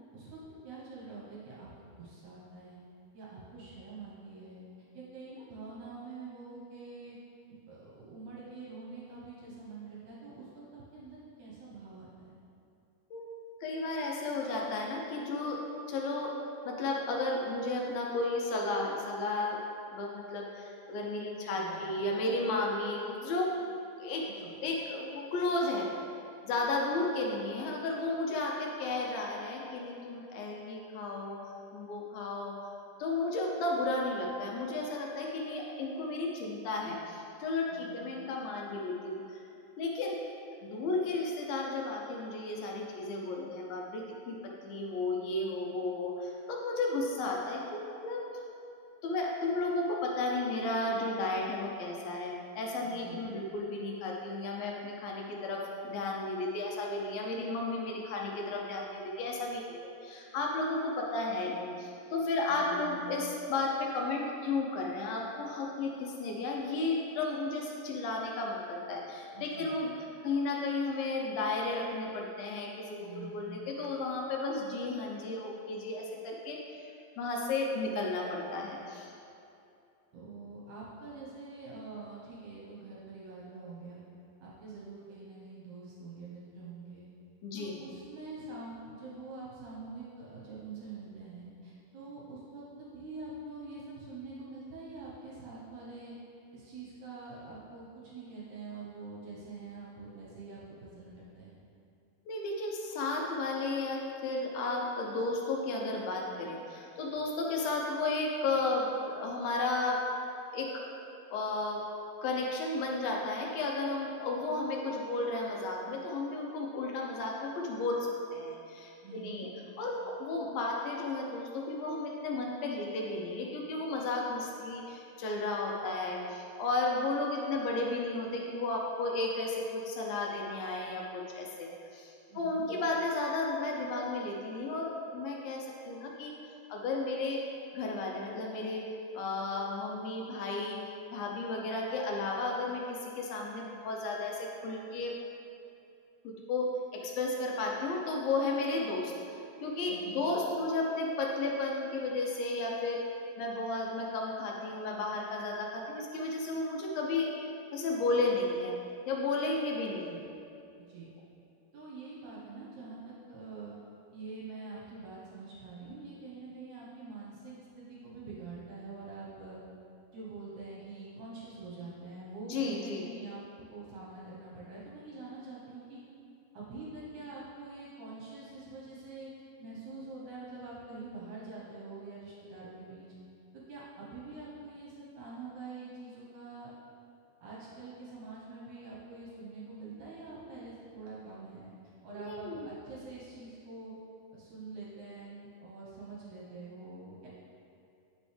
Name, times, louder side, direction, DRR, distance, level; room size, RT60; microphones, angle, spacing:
voice 1, 0.6-2.8 3.1-4.6 4.9-7.2 7.5-12.3 21.5-22.1 24.3-24.5 37.7-38.1 52.8-53.3 62.5-63.2 69.3-69.8 73.0-73.7 80.1-84.0 84.4-87.1 87.5-96.2 96.5-101.5 119.0-119.5 132.3-132.6 149.9-150.3 160.1-160.2 160.8-161.1 161.7-163.7 164.1-169.6 170.1-173.4 173.7-176.0 176.5-179.3 179.6-183.1 183.5-186.7 187.4-191.7 192.0-193.9 194.3-197.3, right 3 dB, 65° right, -6 dB, 2.1 m, -45 dB
voice 2, 13.6-16.4 16.7-19.6 19.9-23.5 24.0-24.3 24.6-25.9 26.4-31.4 31.7-32.5 33.0-39.4 39.8-40.2 40.6-44.4 44.6-48.3 49.0-69.9 70.2-76.6 77.2-79.1 87.4-87.8 102.3-110.0 110.5-110.9 111.3-111.8 112.2-119.5 119.8-136.3 136.7-137.4 137.7-138.9 139.2-145.2 146.2-153.0 153.4-157.3 157.7-158.7 159.1-160.1 172.5-173.0 192.1-192.7, left 2 dB, 75° left, 0 dB, 2.4 m, -33 dB
8.9 x 6.2 x 3.3 m, 2.6 s
omnidirectional pair, 4.4 m